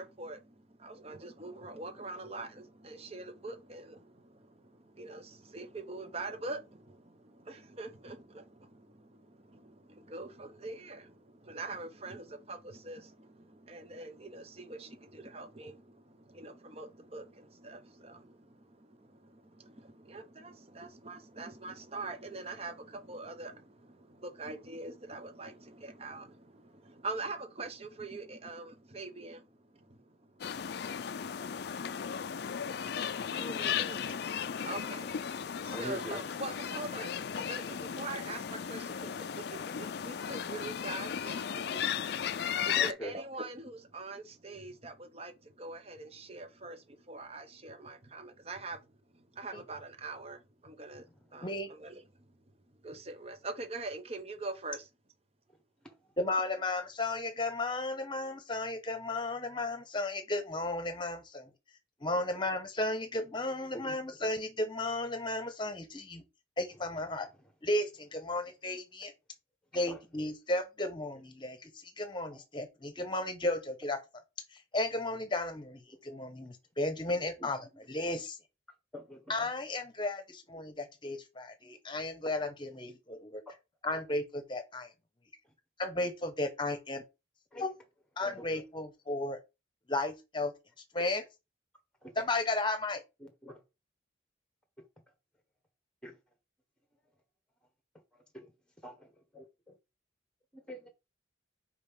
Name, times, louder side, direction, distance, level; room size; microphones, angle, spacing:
voice 1, 0.0-48.9 49.1-52.0 52.8-54.9, right 3 dB, 30° right, 0.8 m, -44 dB
sound 1, 30.4-42.9, left 8 dB, 55° left, 0.4 m, -35 dB
voice 2, 35.7-36.2 42.8-43.1 55.8-55.9 62.0-62.4 63.7-64.0 69.8-70.0 77.4-77.5 78.9-79.5 87.5-87.6 88.2-88.6 92.0-92.2 93.2-93.6 96.0-96.1 98.3-98.5 98.8-98.9 99.4-99.5 100.5-100.9, equal, 5° left, 1.2 m, -44 dB
voice 3, 56.2-61.5 62.0-66.2 66.6-67.3 67.6-69.1 69.7-71.7 72.0-74.0 74.5-78.4 79.3-83.4 83.8-84.9 85.8-87.0 87.6-87.7 88.2-89.4 89.9-90.5 90.9-91.2 92.2-93.0, left 2 dB, 25° left, 1.0 m, -34 dB
5.2 x 4.9 x 3.6 m
head